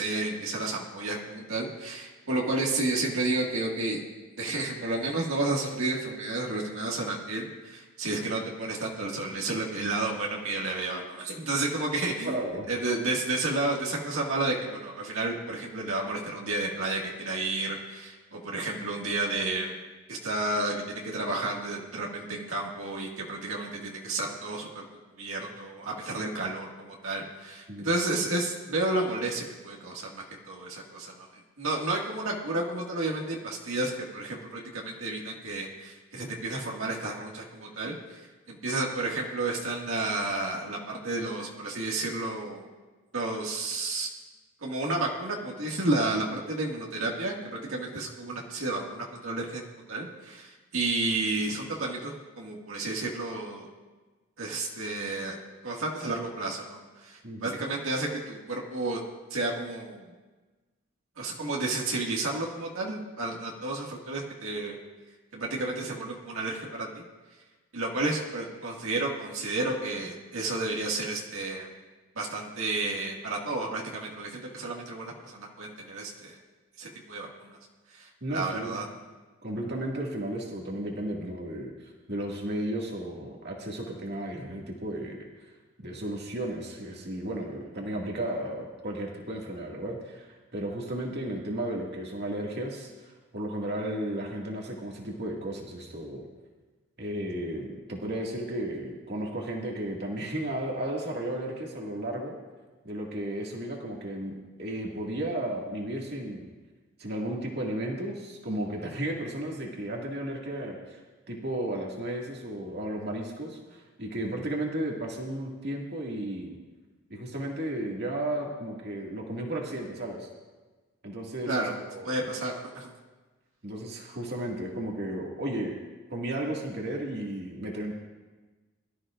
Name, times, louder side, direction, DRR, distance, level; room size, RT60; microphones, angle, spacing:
voice 1, 0.0-4.0 4.4-12.4 12.7-19.7 20.1-24.8 25.2-31.3 31.6-38.2 38.5-42.6 43.1-44.1 44.6-49.6 49.9-53.7 54.4-55.4 55.6-59.0 59.3-60.0 61.2-64.8 65.3-67.0 67.7-71.7 72.2-76.4 76.8-77.5 77.9-78.9 121.5-121.7 122.0-122.9, right 2 dB, 70° right, -3 dB, 2.0 m, -31 dB
voice 2, 12.2-12.7 27.7-27.9 57.2-57.5 78.2-78.8 79.4-85.5 85.8-96.3 97.0-102.4 102.8-106.5 107.0-111.0 111.3-116.6 117.1-120.3 121.0-122.2 123.6-125.8 126.1-127.9, right 1 dB, 50° right, -2 dB, 2.1 m, -34 dB
23.0 x 13.0 x 2.5 m, 1.3 s
head